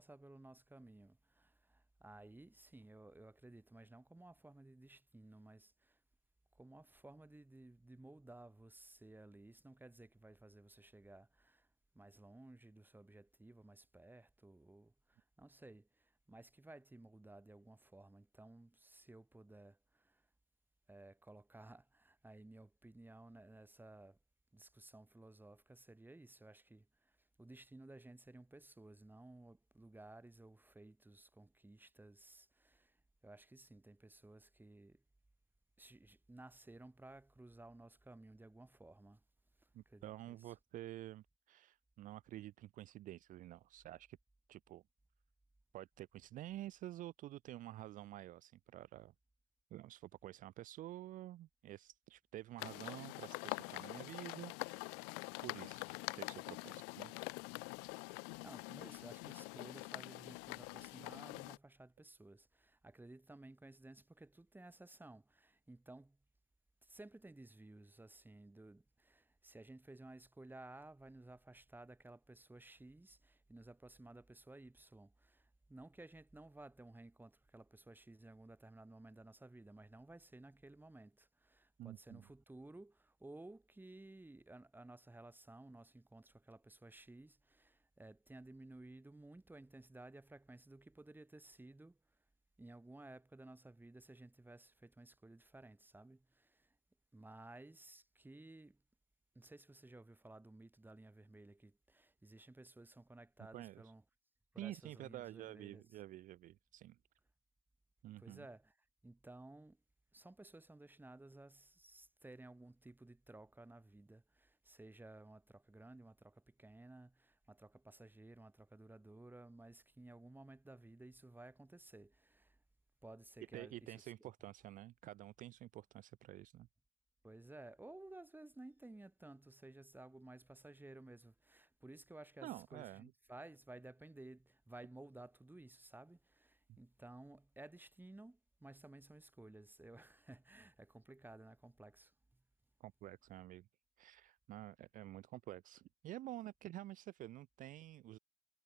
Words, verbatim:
passar pelo nosso caminho. Aí sim, eu, eu acredito, mas não como uma forma de destino, mas como uma forma de, de, de moldar você ali. Isso não quer dizer que vai fazer você chegar mais longe do seu objetivo, mais perto, ou, não sei, mas que vai te moldar de alguma forma. Então, se eu puder é, colocar aí minha opinião ne- nessa discussão filosófica, seria isso. Eu acho que o destino da gente seriam pessoas, não lugares ou feitos, conquistas. Eu acho que sim, tem pessoas que ch- ch- nasceram para cruzar o nosso caminho de alguma forma. Acredito Então nisso. você não acredita em coincidências, não. Você acha que, tipo, pode ter coincidências ou tudo tem uma razão maior, assim, para. Não, se for para conhecer uma pessoa, esse, tipo, teve uma razão para se estar na minha vida, por isso teve seu propósito, né? Não, como eu disse, eu acho que escolhas fazem a gente nos aproximar ou nos afastar de pessoas. Acredito também em coincidências porque tudo tem exceção. Então, sempre tem desvios, assim, do, se a gente fez uma escolha A, vai nos afastar daquela pessoa X e nos aproximar da pessoa Y. Não que a gente não vá ter um reencontro com aquela pessoa X em algum determinado momento da nossa vida, mas não vai ser naquele momento. Pode ser no Uhum. futuro, ou que a, a nossa relação, o nosso encontro com aquela pessoa X eh, tenha diminuído muito a intensidade e a frequência do que poderia ter sido em alguma época da nossa vida se a gente tivesse feito uma escolha diferente, sabe? Mas que. Não sei se você já ouviu falar do mito da linha vermelha, que existem pessoas que são Não conectadas conheço. pelo, por Sim, sim, essas linhas verdade, já vi, vermelhas. já vi, já vi, sim. Pois Uhum. é. Então, são pessoas que são destinadas a s- terem algum tipo de troca na vida, seja uma troca grande, uma troca pequena, uma troca passageira, uma troca duradoura, mas que em algum momento da vida isso vai acontecer. Pode ser E que tem, a- e tem isso. sua importância, né? Cada um tem sua importância para isso, né? Pois é, ou às vezes nem tenha tanto, seja algo mais passageiro mesmo. Por isso que eu acho que as Não, escolhas que a é. gente faz vai depender, vai moldar tudo isso, sabe? Então, é destino, mas também são escolhas. Eu... É complicado, né? Complexo. Complexo, meu amigo. Não, é, é muito complexo. E é bom, né? Porque realmente você vê, não tem.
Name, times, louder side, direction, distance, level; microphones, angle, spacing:
voice 1, 0.0-6.0 6.5-11.7 11.9-20.3 20.9-24.2 24.5-35.0 35.8-39.2 39.6-40.5 55.3-55.4 58.0-66.2 66.8-92.0 92.6-96.8 97.1-98.8 99.3-104.0 104.5-105.9 108.2-108.8 109.0-109.8 110.1-122.6 123.0-124.3 127.2-142.4, right 2 dB, 10° right, 2.1 m, -57 dB
voice 2, 39.7-44.2 44.5-44.8 45.7-49.1 49.7-54.9 55.4-57.1 81.8-82.3 103.5-103.8 104.6-107.0 108.0-108.4 123.5-126.7 132.4-133.1 142.8-143.7 144.0-148.2, right 14 dB, 45° right, 0.5 m, -50 dB
sound 1, 52.6-61.6, left 37 dB, 60° left, 0.9 m, -46 dB
figure-of-eight pair, 50°, 19 cm